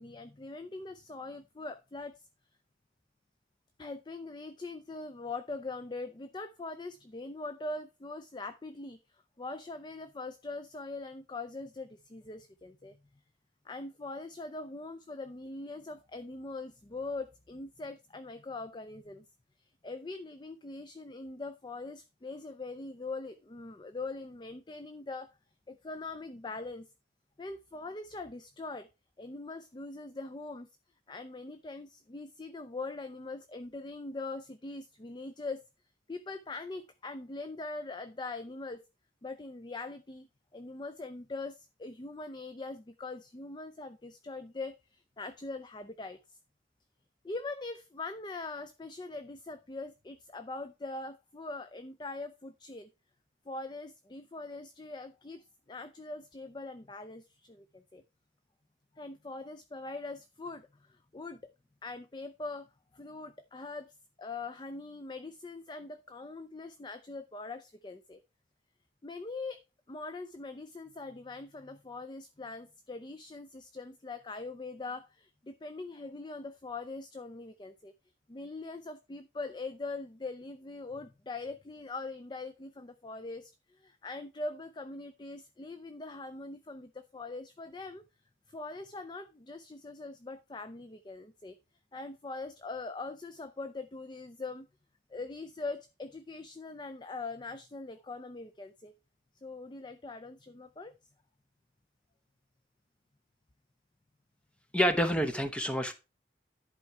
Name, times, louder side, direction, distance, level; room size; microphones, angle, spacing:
voice 1, 0.0-2.3 3.8-13.0 13.6-19.2 19.6-25.3 25.7-26.9 27.4-28.9 29.2-30.7 31.1-35.6 36.1-38.8 39.2-40.3 40.5-46.4 47.2-52.9 53.5-58.0 59.0-61.5 61.8-62.7 62.9-68.2 69.0-69.6 69.9-77.9 78.3-88.0 88.5-91.6 91.9-94.7 95.1-98.9 99.4-100.9, left 3 dB, 25° left, 0.4 m, -42 dB
voice 2, 104.7-105.9, equal, 5° left, 0.9 m, -28 dB
10.5 x 4.4 x 4.7 m
head